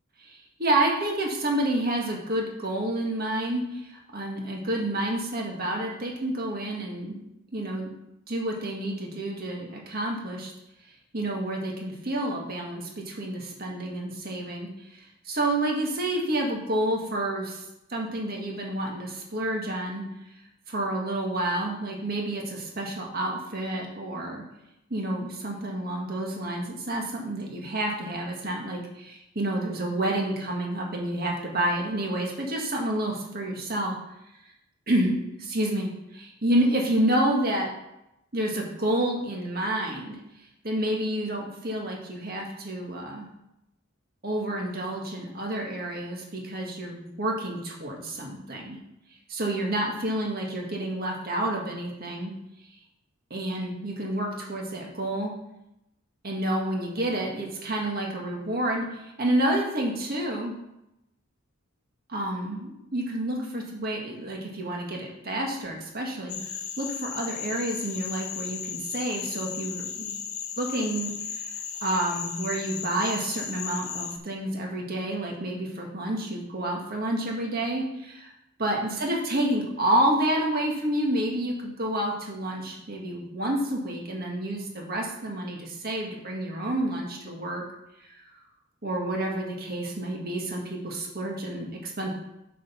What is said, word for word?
Yeah, I think if somebody has a good goal in mind and a good mindset about it, they can go in and, you know, do what they need to do to accomplish, you know, where they can feel a balance between the spending and saving. So, like you say, if you have a goal for something that you've been wanting to splurge on for a little while, like maybe it's a special outfit or, you know, something along those lines. It's not something that you have to have. It's not like, you know, there's a wedding coming up and you have to buy it anyways, but just something a little for yourself. Excuse me. You, if you know that there's a goal in mind, then maybe you don't feel like you have to uh, overindulge in other areas because you're working towards something. So you're not feeling like you're getting left out of anything, and you can work towards that goal and know when you get it, it's kind of like a reward. And another thing too, um, you can look for the way, like if you want to get it faster, especially, look for other areas in your life where you can save. So if you're looking um, where you buy a certain amount of things every day, like maybe for lunch, you go out for lunch every day, but instead of taking all that away from you, maybe you could go out to lunch maybe once a week and then use the rest of the money to save to bring your own lunch to work or whatever the case may be. Some people splurge and expend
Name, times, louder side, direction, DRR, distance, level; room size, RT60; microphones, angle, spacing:
voice 1, 0.2-7.2 7.5-8.0 8.3-10.5 11.1-17.6 17.9-20.0 20.7-24.4 24.9-34.0 34.9-35.2 35.4-37.7 38.3-40.2 40.6-43.3 44.2-48.8 49.3-52.3 53.3-55.3 56.2-60.5 62.1-70.2 70.6-78.3 78.6-87.6 88.2-88.3 88.8-92.1, right 1 dB, 45° right, 0 dB, 1.7 m, -29 dB
sound 1, 66.3-74.2, left 7 dB, 85° left, 0.8 m, -35 dB
8.0 x 5.2 x 5.6 m, 0.86 s
head